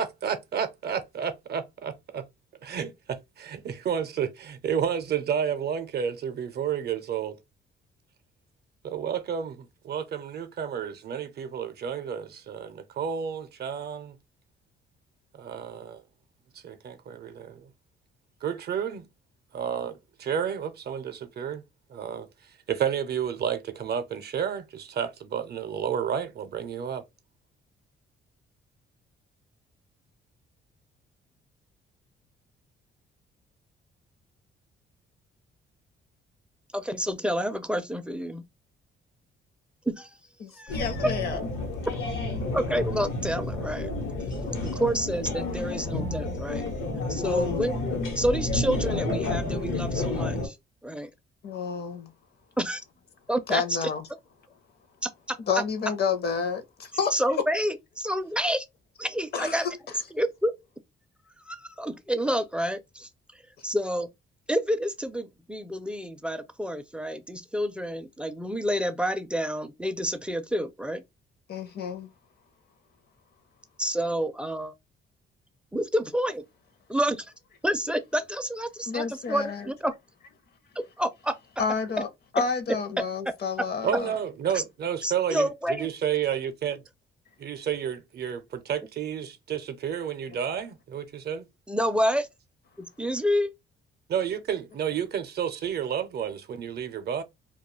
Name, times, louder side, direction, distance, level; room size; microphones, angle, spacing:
voice 1, 0.0-2.2 2.6-7.4 8.8-14.1 15.4-16.0 16.6-17.6 18.4-19.1 19.5-21.6 21.9-22.3 22.7-27.0 83.8-86.8 87.4-91.5 94.1-97.2, right 8 dB, 55° right, 0.5 m, -31 dB
voice 2, 36.7-38.4 39.9-40.1 40.6-40.8 42.5-43.9 44.6-46.6 47.1-47.8 48.2-50.6 50.8-51.1 52.6-52.8 53.3-53.9 55.0-55.4 57.1-58.7 59.0-59.7 60.2-60.5 61.4-63.1 63.6-64.1 64.5-71.0 73.8-74.7 75.7-76.4 76.9-77.3 77.6-79.9 81.0-81.3 83.0-83.1 84.5-84.6 85.0-85.9 91.7-92.3 92.8-93.5, equal, 5° right, 0.4 m, -28 dB
voice 3, 40.4-41.4 47.2-47.7 51.4-52.1 53.5-54.1 55.4-57.4 59.3-59.7 71.5-72.1 78.9-79.7 81.6-82.1 82.3-84.2, left 6 dB, 55° left, 0.6 m, -30 dB
sound 1, 40.7-50.5, left 2 dB, 90° left, 1.0 m, -30 dB
2.2 x 2.2 x 3.0 m
cardioid pair, 90°, 20 cm